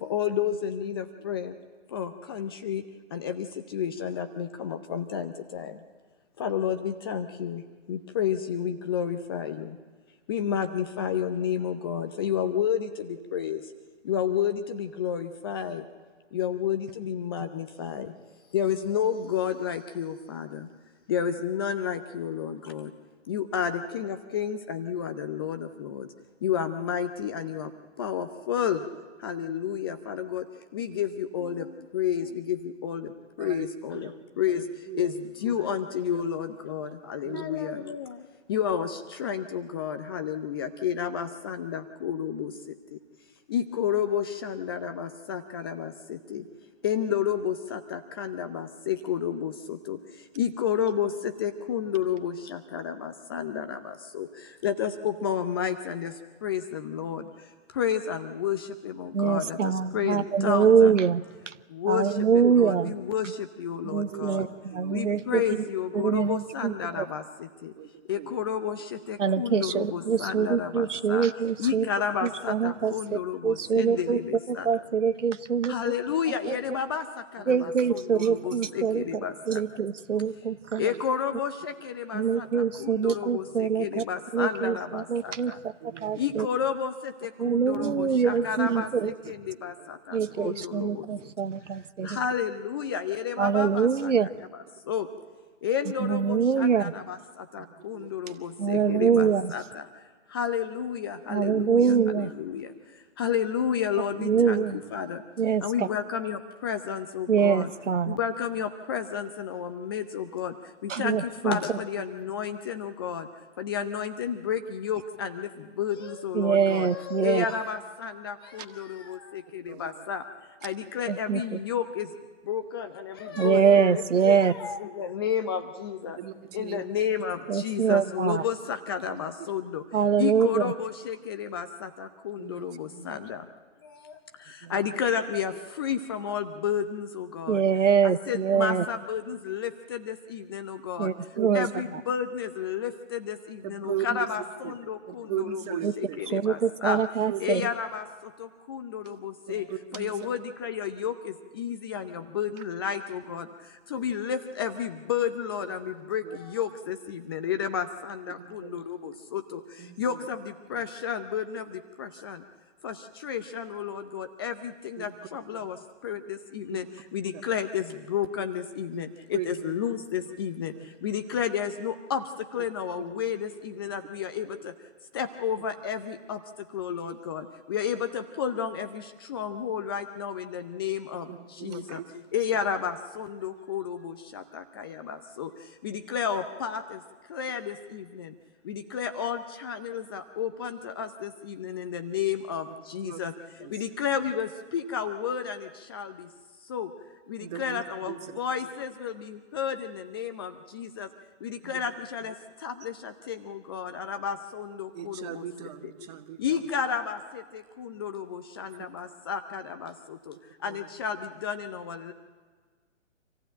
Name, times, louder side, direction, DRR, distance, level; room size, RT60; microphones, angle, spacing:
voice 1, 0.0-1.6 1.9-2.8 3.1-5.8 6.4-9.8 10.3-13.7 14.0-15.9 16.3-18.1 18.5-20.7 21.1-22.9 23.3-26.1 26.4-27.7 28.0-28.8 29.2-30.5 30.7-38.2 38.5-43.0 43.5-46.5 46.8-61.0 61.7-64.5 64.9-67.7 68.1-71.3 71.6-74.9 75.7-79.7 80.8-85.6 86.2-91.3 92.0-94.1 94.5-95.1 95.6-99.9 100.3-105.2 105.6-107.7 108.1-113.3 113.6-120.2 120.6-122.1 122.4-126.2 126.5-133.5 133.8-137.6 138.0-141.3 141.5-162.4 162.8-174.7 175.1-176.4 176.7-188.3 188.6-196.3 196.6-196.9 197.3-201.1 201.4-206.1 206.4-212.1, left 8 dB, 20° left, 9 dB, 0.6 m, -31 dB
voice 2, 34.5-35.1 35.6-35.7 37.2-37.4 64.1-65.4 67.7-68.3 73.9-74.0 77.5-77.7 78.2-78.4 80.1-80.2 83.8-83.9 85.8-86.2 89.2-89.3 89.6-89.9 92.0-92.2 96.7-96.8 97.6-98.4 119.7-120.0 126.2-126.8 132.4-133.1 134.6-134.8 141.3-141.6 143.6-144.2 144.6-144.7 145.1-146.2 147.3-147.4 149.0-149.2 149.7-150.1 154.0-154.1 156.2-156.4 158.3-158.8 159.8-160.2 165.0-165.1 166.7-166.8 168.9-169.5 170.7-170.9 181.3-182.0 193.0-193.2 193.6-193.7 197.4-198.3 201.6-201.8 204.9-206.6 208.6-208.7 210.7-210.9, right 11 dB, 30° right, 6 dB, 1.7 m, -38 dB
voice 3, 59.1-61.2 61.9-62.9 63.9-64.5 64.7-65.4 65.9-66.7 69.2-71.8 72.5-72.9 73.4-74.2 74.5-75.7 76.5-76.6 77.5-79.0 79.5-80.9 82.1-84.0 84.3-85.5 86.0-86.5 87.4-89.1 90.1-92.2 93.4-94.3 96.0-96.9 98.6-99.5 101.3-102.3 104.2-104.8 105.4-105.6 107.3-108.2 110.9-111.6 116.4-117.4 121.1-121.4 123.4-124.5 127.5-128.4 129.9-130.7 137.5-138.8 141.0-141.7 145.8-145.9 146.3-147.6, right 7 dB, 75° right, 12 dB, 0.9 m, -24 dB
26.0 x 15.5 x 9.0 m, 1.5 s
figure-of-eight pair, 135°, 37 cm